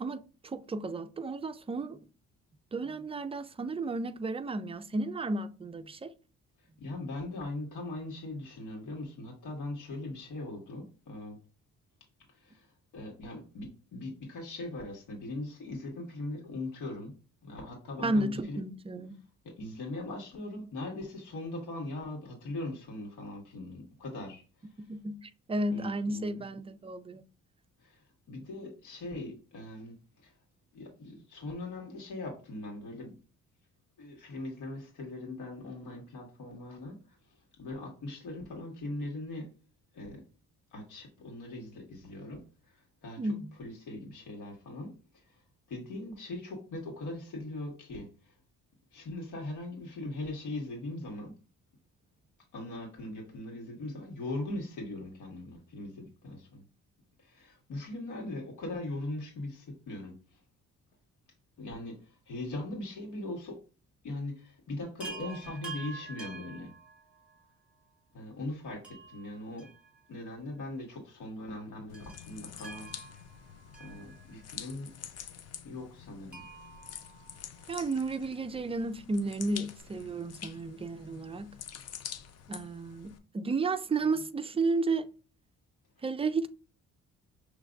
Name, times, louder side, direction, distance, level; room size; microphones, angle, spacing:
voice 1, 0.0-2.0 2.7-6.1 18.0-19.2 24.8-27.2 43.2-43.5 77.7-81.5 82.5-85.1 86.0-86.5, right 3 dB, 20° right, 0.4 m, -33 dB
voice 2, 6.8-11.4 12.3-17.1 17.4-18.6 19.4-24.9 25.7-26.4 27.8-30.3 30.7-33.2 34.0-37.2 37.5-39.5 39.9-40.2 40.7-43.3 43.6-48.4 48.9-51.3 52.5-56.6 57.2-60.4 61.6-63.6 64.0-66.7 68.1-69.7 70.1-72.9 73.8-75.2 75.6-76.5, left 2 dB, 80° left, 1.9 m, -40 dB
Chime, 65.0-67.4 68.8-70.4 70.6-70.7 71.9-74.6 76.3-77.9 79.5-79.6 79.8-79.9, right 4 dB, 5° right, 1.7 m, -47 dB
sound 1, 71.9-83.2, left 9 dB, 55° left, 0.6 m, -47 dB
6.2 x 3.2 x 2.4 m
cardioid pair, 90°, 30 cm